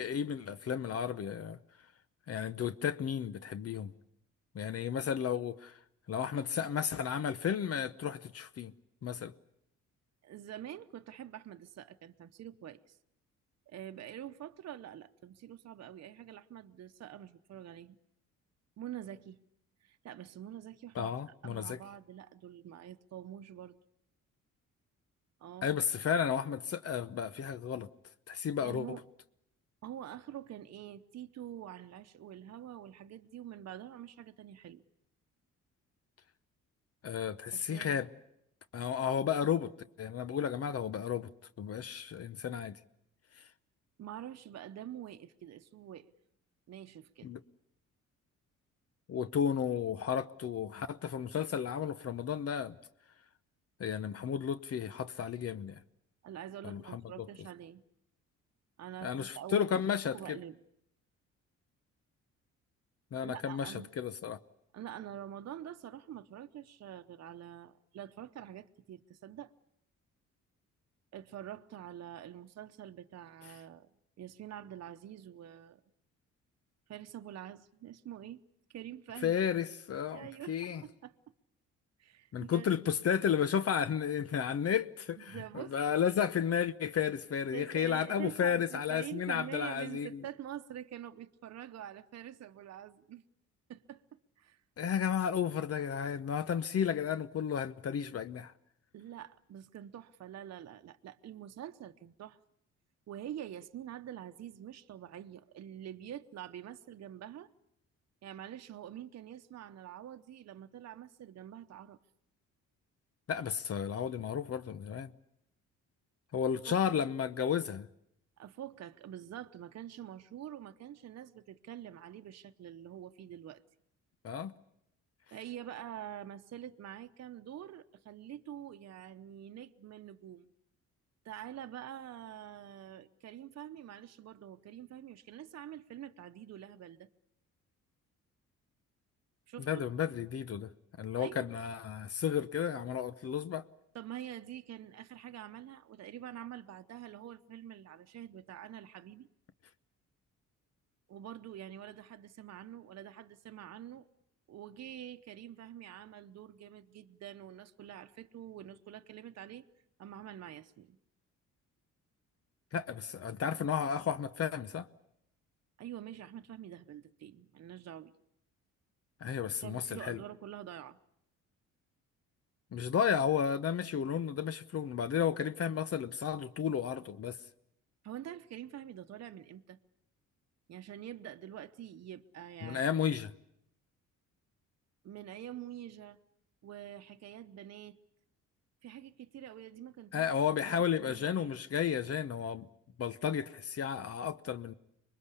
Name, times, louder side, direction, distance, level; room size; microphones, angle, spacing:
voice 1, 0.0-1.6 2.3-3.9 4.5-5.8 6.1-8.7 9.0-9.3 20.9-21.8 25.6-27.9 28.3-29.0 37.0-38.1 38.7-41.3 41.6-42.8 43.4-43.5 47.2-47.4 49.1-52.8 53.8-55.8 56.6-57.3 59.0-60.4 63.1-64.4 79.2-80.8 82.3-90.2 94.8-98.5 113.3-115.1 116.3-117.9 124.2-124.5 139.6-140.7 141.0-143.6 162.7-164.9 169.2-170.2 172.7-177.4 182.6-183.3 190.1-192.7 193.0-194.7, left 8 dB, 50° left, 0.9 m, -33 dB
voice 2, 10.2-13.0 13.7-18.0 18.8-19.4 19.8-23.8 25.4-25.7 28.6-29.0 29.8-34.8 37.5-38.0 44.0-46.1 46.7-47.3 56.2-57.8 58.8-59.7 60.1-60.6 63.2-63.9 64.7-69.5 71.1-73.9 74.2-75.8 76.9-78.4 78.7-79.4 80.1-81.1 82.0-82.7 85.3-86.0 87.5-93.2 93.7-94.6 98.9-102.4 103.1-107.5 108.2-112.0 116.7-116.8 118.4-123.6 125.3-130.5 131.2-137.1 139.5-139.8 141.2-141.5 143.9-149.3 151.1-154.1 154.5-159.6 160.0-161.0 165.8-168.1 169.4-171.0 178.0-179.8 180.7-182.8 185.0-186.2 186.6-188.0 188.8-190.3 190.7-190.8 191.0-191.5, right 11 dB, 60° right, 0.9 m, -46 dB
25.5 x 21.5 x 8.4 m
cardioid pair, 90°, 30 cm